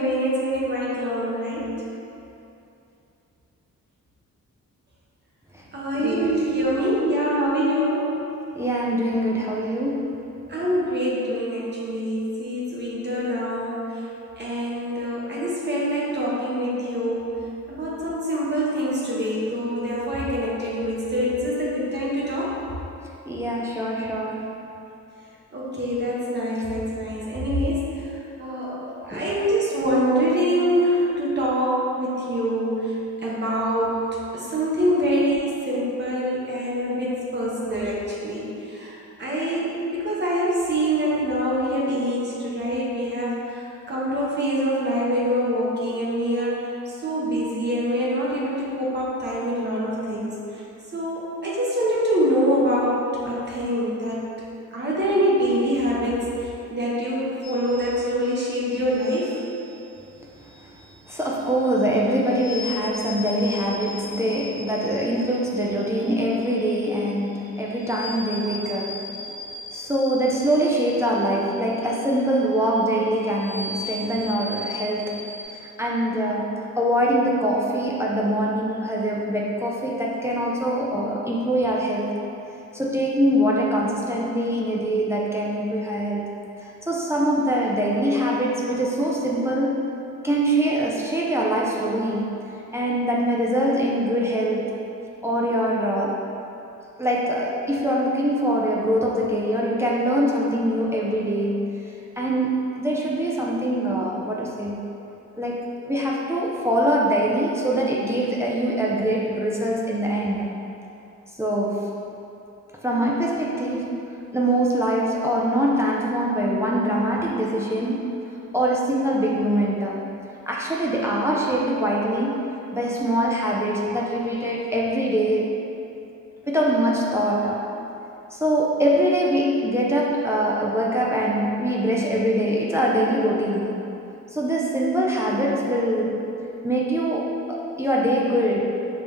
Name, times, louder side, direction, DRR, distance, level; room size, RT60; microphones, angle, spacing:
voice 1, 0.0-1.8 5.7-8.1 10.5-14.0 14.4-17.3 17.7-22.6 25.5-32.9 33.2-34.0 34.3-50.4 50.9-53.0 53.2-54.3 54.7-59.4, equal, 35° right, -6 dB, 0.8 m, -25 dB
voice 2, 6.0-6.4 8.5-10.2 23.3-24.5 29.1-29.3 61.1-69.0 69.7-75.3 75.8-82.3 82.7-86.3 86.8-89.9 90.2-92.3 92.7-94.8 95.2-96.2 97.0-101.8 102.2-104.8 105.4-110.5 111.4-112.0 112.8-114.0 114.3-118.1 118.5-120.0 120.5-125.6 126.5-127.6 128.3-133.8 134.3-136.3 136.6-138.7, right 1 dB, 10° right, -4 dB, 0.4 m, -23 dB
sound 1, 57.4-75.4, left 2 dB, 5° left, 1.2 m, -39 dB
5.1 x 2.7 x 3.5 m, 2.8 s
wide cardioid pair, 145°, 31 cm